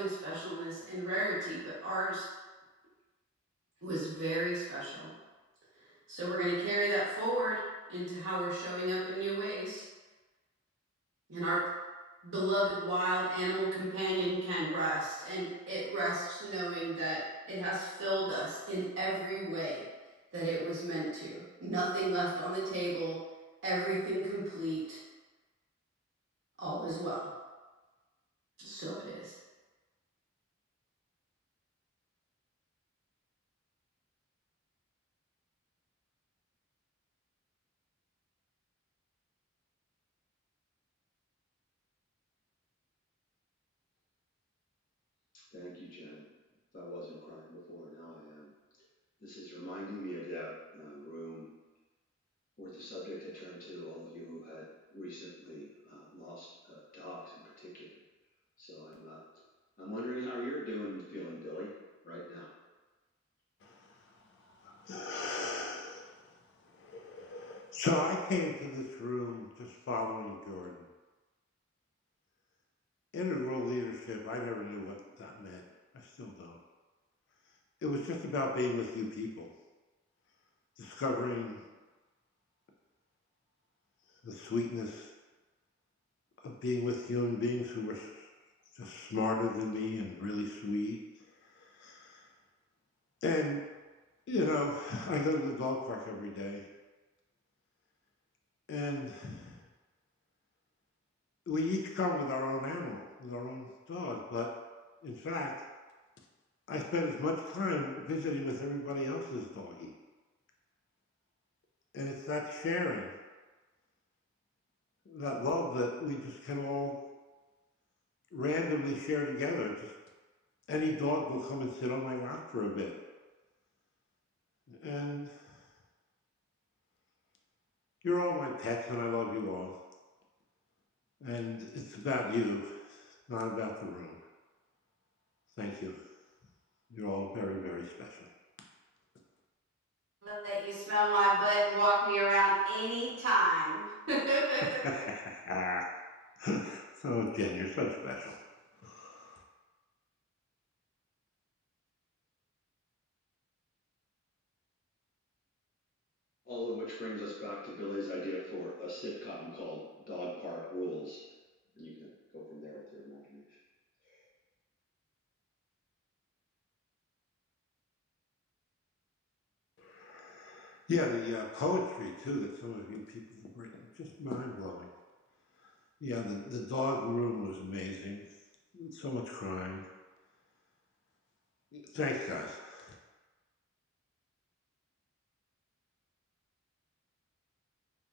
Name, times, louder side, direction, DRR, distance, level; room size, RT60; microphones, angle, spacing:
voice 1, 0.0-2.3 3.8-5.1 6.1-7.6 7.9-9.8 11.3-11.6 12.2-19.8 20.3-23.2 23.6-25.0 26.6-27.3 28.6-29.3 140.2-144.6 144.9-145.0, right 1 dB, 70° right, -10 dB, 0.7 m, -32 dB
voice 2, 45.3-46.3 46.7-48.5 49.2-51.5 52.6-57.9 58.6-59.2 59.8-61.7 62.0-62.5 156.5-161.2 161.8-163.4 164.0-164.2, equal, 45° left, -7 dB, 0.8 m, -42 dB
voice 3, 64.6-66.2 66.8-70.8 73.1-75.6 75.9-76.6 77.8-79.5 80.8-81.6 84.2-85.1 86.4-88.3 88.8-91.0 91.6-92.2 93.2-93.6 94.3-96.6 98.7-99.6 101.5-104.5 105.0-105.5 106.7-109.9 111.9-113.1 115.1-117.0 118.3-119.9 120.7-123.0 124.7-125.4 128.0-129.8 131.2-134.2 135.6-136.0 136.9-138.3 144.8-145.8 146.4-148.4 148.8-149.4 169.8-173.7 174.0-174.9 176.0-178.2 178.7-179.8 181.7-182.9, left 2 dB, 60° left, 2 dB, 0.3 m, -35 dB
2.7 x 2.5 x 2.2 m, 1.2 s
head